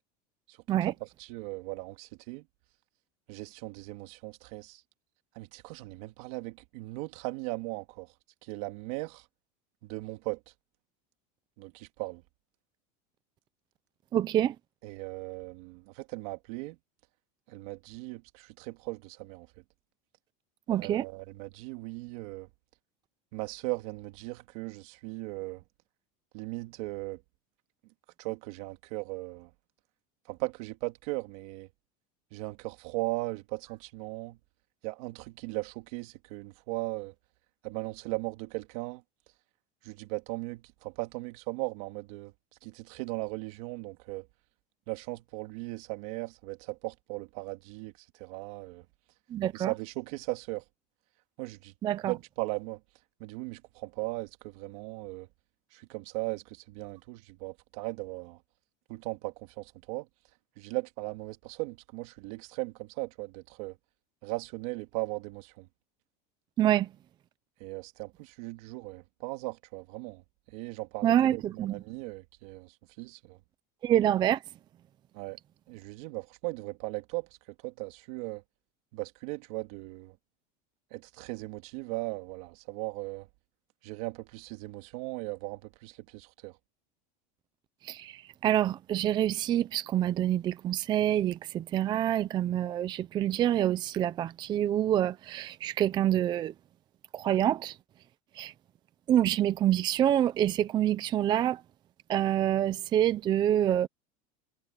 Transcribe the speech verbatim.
Sur toute la Ouais. partie euh, voilà, anxiété, gestion des émotions, stress. Ah, mais tu sais quoi, j'en ai même parlé avec une autre amie à moi encore, qui est la mère de mon pote, de qui je parle. Ok. Et euh, en fait, elle m'a appelé, elle m'a dit, parce que je suis très proche de sa mère en fait, Ok. euh, elle m'a dit, oui, euh, ma sœur vient de me dire que je suis euh, limite, euh, que tu vois, que j'ai un cœur, euh, enfin pas que j'ai pas de cœur, mais j'ai un cœur froid, j'ai pas de sentiments. Il y a un truc qui l'a choqué, c'est qu'une fois, euh, elle m'a annoncé la mort de quelqu'un. Je lui dis, bah tant mieux, qu'il- enfin pas tant mieux qu'il soit mort, mais en mode, euh, parce qu'il était très dans la religion, donc euh, la chance pour lui et sa mère, ça va être sa porte pour le paradis, et cetera euh, et ça D'accord. avait choqué sa sœur. Moi, je lui dis, là, D'accord. tu parles à moi. Elle m'a dit, oui, mais je comprends pas. Est-ce que vraiment euh, je suis comme ça? Est-ce que c'est bien et tout? Je dis, bon, faut que tu arrêtes d'avoir tout le temps pas confiance en toi. Je lui dis, là, tu parles à la mauvaise personne, parce que moi, je suis de l'extrême comme ça, tu vois, d'être euh, rationnel et pas avoir d'émotion. Ouais. Et euh, c'était un peu le sujet du jour, ouais, par hasard, tu vois, vraiment. Et j'en Ouais, parlais ouais, qu'avec mon totalement. ami, euh, qui est son fils. euh, Et l'inverse. ouais. Et je lui dis, bah, franchement, il devrait parler avec toi, parce que toi, tu as su euh, basculer, tu vois, de être très émotive à voilà, savoir euh, gérer un peu plus ses émotions et avoir un peu plus les pieds sur terre. Alors, j'ai réussi puisqu'on m'a donné des conseils, et cetera. Et comme euh, j'ai pu le dire, il y a aussi la partie où euh, je suis quelqu'un de croyante. Donc, j'ai mes convictions et ces convictions-là, euh, c'est de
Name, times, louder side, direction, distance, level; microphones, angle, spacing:
voice 1, 0.5-2.5 3.3-4.8 5.4-8.1 8.4-9.2 9.8-10.4 11.6-12.2 14.8-16.8 17.5-19.5 20.7-22.5 23.3-25.6 26.3-27.2 28.2-29.5 30.3-31.7 32.3-34.4 34.8-37.1 37.6-39.0 39.8-42.3 42.6-44.3 44.9-47.9 48.2-48.8 49.5-50.6 51.4-51.7 52.1-52.8 53.2-55.3 55.7-58.4 58.9-60.1 60.6-63.8 64.2-65.7 67.6-70.2 70.5-73.4 75.1-75.4 75.7-77.3 77.6-78.4 78.9-80.1 80.9-83.3 83.8-86.5, right 23 dB, 60° right, 2.2 m, -38 dB
voice 2, 14.1-14.5 20.7-21.0 49.3-49.7 51.8-52.1 66.6-66.9 71.0-71.7 73.8-74.4 87.8-96.5 97.1-97.8 98.4-98.5 99.1-101.6 102.1-103.9, right 11 dB, 20° right, 0.4 m, -26 dB
supercardioid pair, 165°, 20 cm